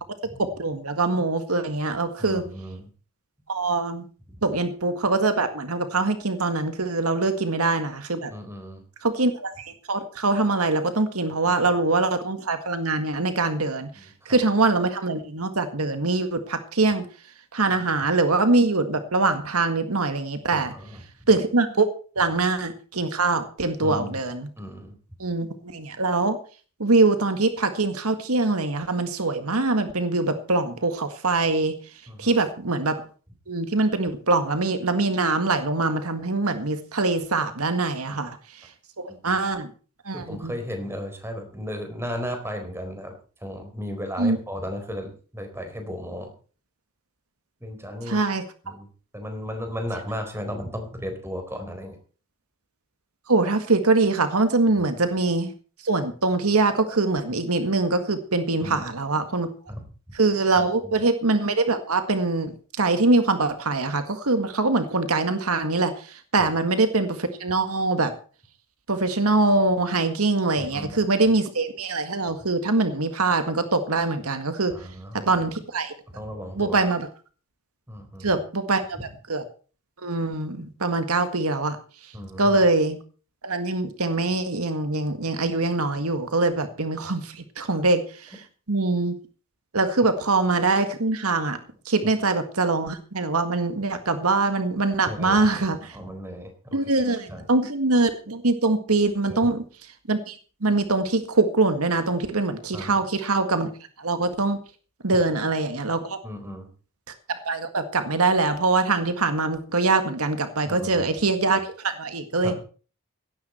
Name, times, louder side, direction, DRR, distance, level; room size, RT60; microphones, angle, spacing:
voice 1, 0.4-2.4 3.5-4.0 4.4-8.3 9.0-13.9 14.2-17.0 17.5-20.7 21.3-21.9 22.1-24.5 25.2-26.4 26.8-31.8 32.2-33.0 33.5-38.7 39.0-39.7 40.0-40.5 44.2-44.4 48.1-48.4 53.3-55.5 55.8-59.5 60.1-68.1 68.9-74.7 75.1-75.9 76.5-77.1 78.2-79.4 80.0-81.8 82.4-83.0 83.4-89.1 89.7-91.6 91.8-96.0 96.7-99.6 100.1-103.7 104.0-104.6 105.0-106.2 107.3-112.5, right 3 dB, 85° right, 8 dB, 1.8 m, -23 dB
voice 2, 2.2-2.9 8.3-8.8 14.0-14.4 20.5-21.0 23.8-24.1 24.6-24.9 32.1-32.4 38.1-38.2 39.1-39.4 40.1-43.1 43.4-46.3 47.6-48.2 48.6-48.9 49.1-52.0 58.6-58.8 59.7-59.8 66.4-66.5 70.6-71.0 74.7-75.3 76.1-76.8 77.9-78.3 82.1-82.6 87.7-87.8 95.1-95.6 95.9-96.8 97.3-97.4 99.3-99.5 102.7-103.0 106.2-106.7 110.7-111.1 112.4-112.6, equal, 10° right, 5 dB, 4.2 m, -35 dB
17.0 x 13.0 x 4.4 m, 0.39 s
head